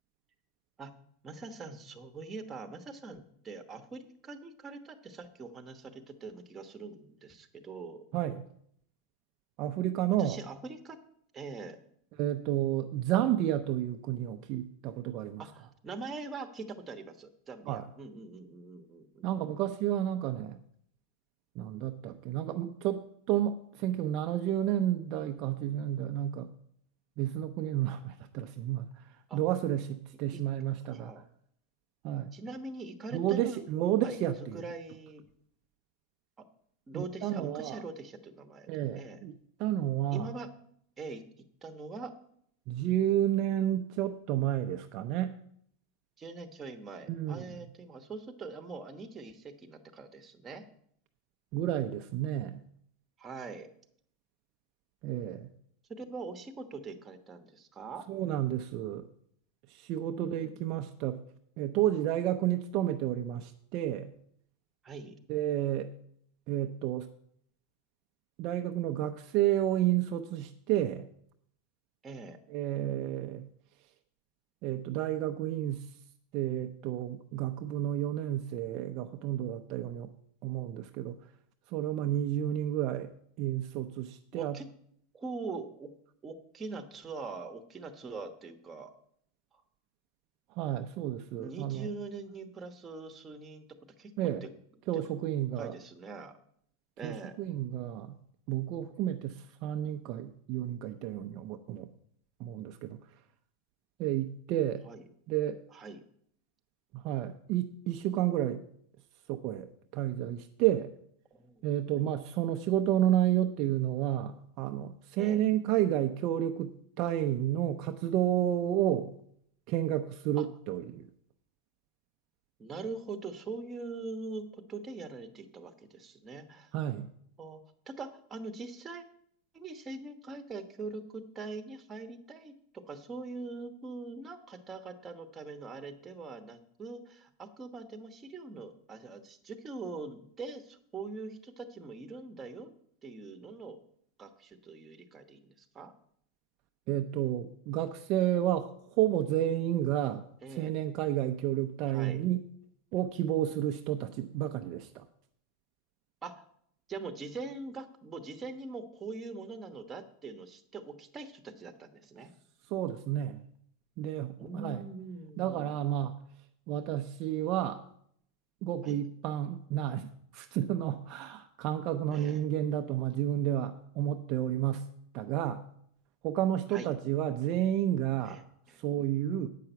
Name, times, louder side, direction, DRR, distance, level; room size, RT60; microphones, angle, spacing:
voice 1, 1.2-8.0 10.2-11.0 11.3-11.8 15.4-19.3 29.3-29.4 30.3-30.4 30.9-31.3 32.3-33.6 34.0-34.2 34.5-35.2 36.9-38.7 39.0-39.2 40.1-40.5 41.0-41.2 41.6-42.1 46.2-50.6 53.2-53.7 55.9-58.1 60.0-60.5 64.8-65.1 72.0-72.4 84.3-84.7 85.1-85.9 86.2-88.9 91.3-93.7 94.0-94.5 94.9-95.0 95.6-96.3 97.0-97.4 104.8-105.0 105.7-106.0 111.3-111.6 111.9-112.1 115.2-115.4 120.4-120.5 122.6-126.7 127.4-129.0 129.5-142.7 143.0-143.8 144.2-145.9 150.4-150.7 151.9-152.2 156.2-156.5 156.9-162.3 164.4-165.8 168.8-169.0 172.1-172.4 176.7-176.9 178.2-178.4 178.7-178.8, right 3 dB, 20° right, 5 dB, 1.1 m, -43 dB
voice 2, 8.1-8.4 9.6-10.4 12.2-15.4 17.7-17.9 19.2-20.6 21.6-23.0 23.3-26.5 27.2-28.9 29.3-31.1 32.0-32.3 33.1-34.6 36.9-37.8 38.7-40.3 42.7-45.3 47.1-47.5 51.5-52.6 55.0-55.5 58.1-59.1 59.7-61.2 61.6-64.1 65.3-65.9 66.5-67.1 68.4-71.1 72.5-73.5 74.6-75.9 76.3-80.1 80.4-81.2 81.7-83.1 83.4-84.6 90.6-91.9 94.2-94.4 94.9-95.7 97.0-98.2 98.5-101.9 102.4-103.0 104.0-104.8 105.3-105.6 106.9-108.6 109.3-110.9 111.6-119.1 119.7-121.1 126.7-127.1 146.9-150.2 150.6-152.4 152.9-155.0 162.7-163.4 164.0-164.8 165.4-166.2 166.7-167.8 168.6-174.8 175.1-175.6 176.2-178.4 178.8-179.5, right 12 dB, 50° right, 6 dB, 0.6 m, -31 dB
8.5 x 5.8 x 8.0 m, 0.67 s
supercardioid pair, 130°, 0 cm